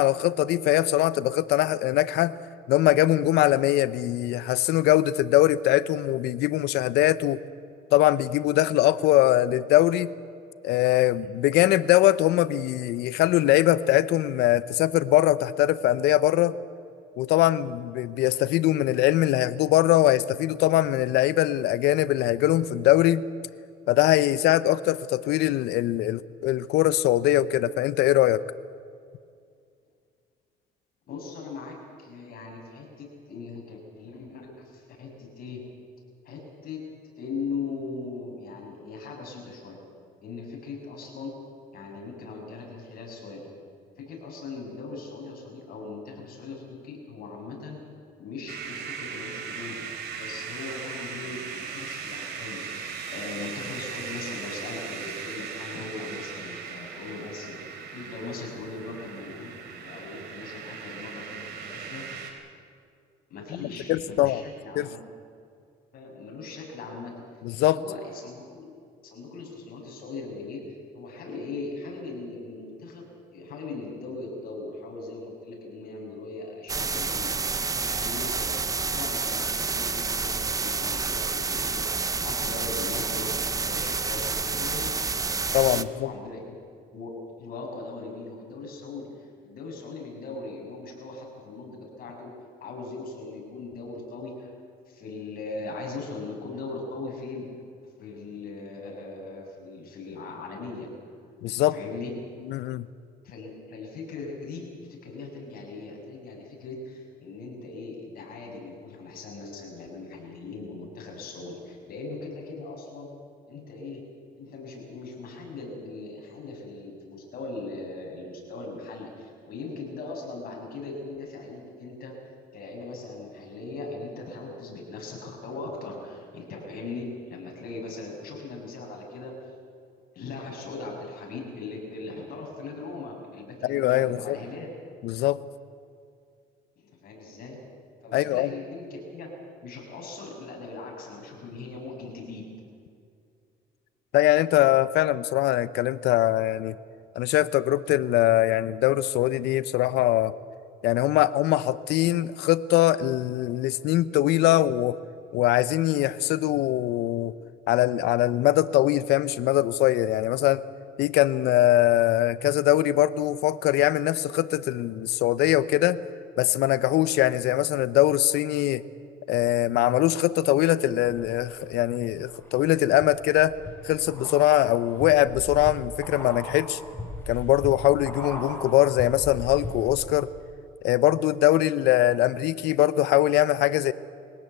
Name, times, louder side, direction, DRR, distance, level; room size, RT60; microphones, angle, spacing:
voice 1, 0.0-2.3 2.7-7.4 7.9-10.1 10.6-16.5 17.2-23.2 23.9-28.4 63.9-64.4 64.7-64.9 67.4-67.8 85.5-85.9 101.4-101.7 102.5-102.9 133.6-134.4 135.0-135.4 138.1-138.5 144.1-146.7 147.2-150.3 150.8-154.9 155.3-157.3 157.7-160.6 161.0-166.0 166.4-168.8 169.3-173.6 173.8-176.8 177.3-180.3 180.8-183.9, left 14 dB, 80° left, 17 dB, 0.7 m, -22 dB
voice 2, 31.1-35.6 36.3-36.8 37.2-39.8 40.2-41.4 41.7-43.5 44.0-47.8 48.2-49.8 50.2-59.5 59.8-62.0 63.3-65.0 65.9-67.1 67.7-68.7 69.0-73.0 73.3-83.3 83.6-85.1 85.6-86.4 86.9-92.3 92.6-94.5 94.9-97.5 98.0-100.9 101.4-102.1 103.2-113.1 113.5-114.0 114.4-122.2 122.5-129.3 130.1-134.7 136.8-137.6 138.0-139.3 139.6-142.4, left 3 dB, 60° left, 0 dB, 7.0 m, -39 dB
sound 1, 48.5-62.3, right 6 dB, 75° right, 3.8 m, -38 dB
mac output noise, 76.7-85.8, right 4 dB, 20° right, 0.8 m, -29 dB
sound 2, 171.0-171.8 172.2-180.1 180.4-180.5, left 1 dB, 10° left, 4.7 m, -38 dB
23.5 x 17.5 x 8.3 m, 2.3 s
cardioid pair, 110°, 17 cm